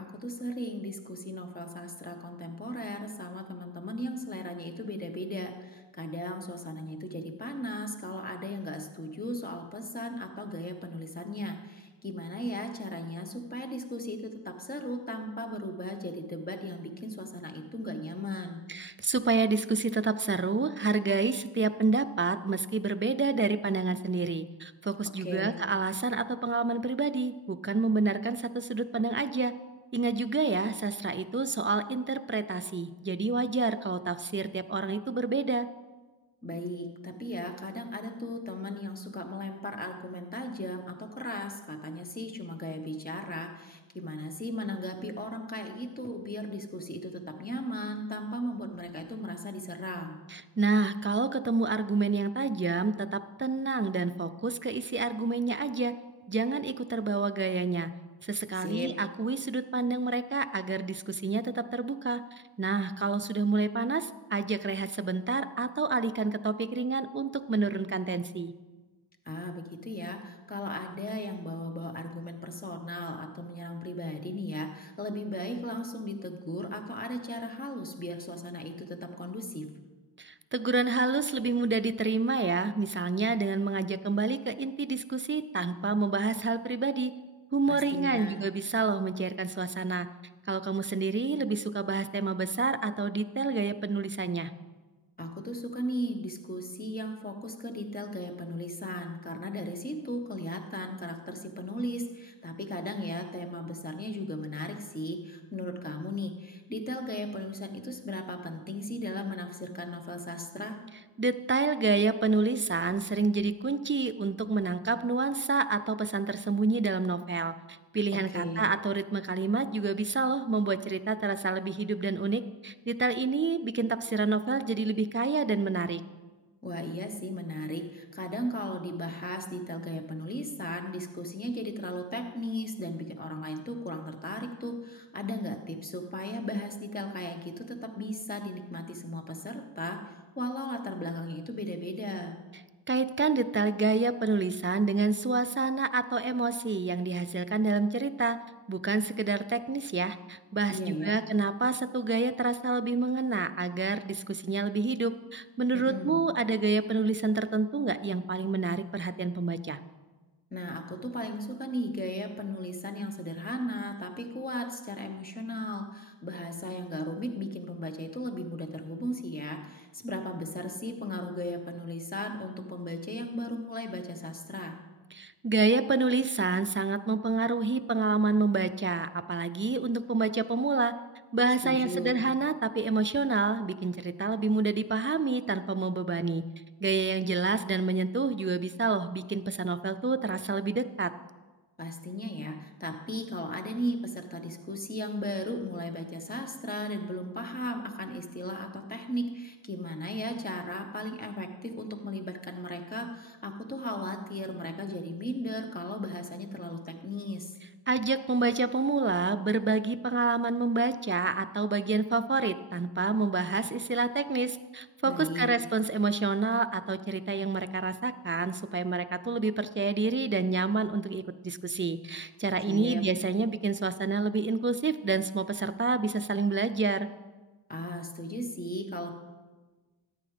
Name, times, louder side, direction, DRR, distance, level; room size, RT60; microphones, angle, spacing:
voice 1, 0.0-18.6 25.2-25.6 36.4-50.2 58.5-58.9 69.3-79.7 87.7-88.4 95.2-110.8 118.3-118.7 126.6-142.3 150.7-151.2 155.7-156.2 160.5-174.8 181.6-182.2 191.8-207.5 215.0-215.5 222.7-223.0 227.7-229.1, left 1 dB, 20° left, 5 dB, 1.3 m, -36 dB
voice 2, 18.7-29.5 29.9-35.7 50.3-55.9 56.3-57.9 58.2-62.2 62.6-68.5 80.2-87.1 87.5-90.1 90.5-94.5 111.2-117.5 117.9-126.0 142.9-148.4 148.7-159.8 175.1-180.9 181.3-186.4 186.8-191.1 207.9-227.1, right 4 dB, 25° right, 12 dB, 0.4 m, -28 dB
13.5 x 9.4 x 3.3 m, 1.2 s
wide cardioid pair, 55°, 49 cm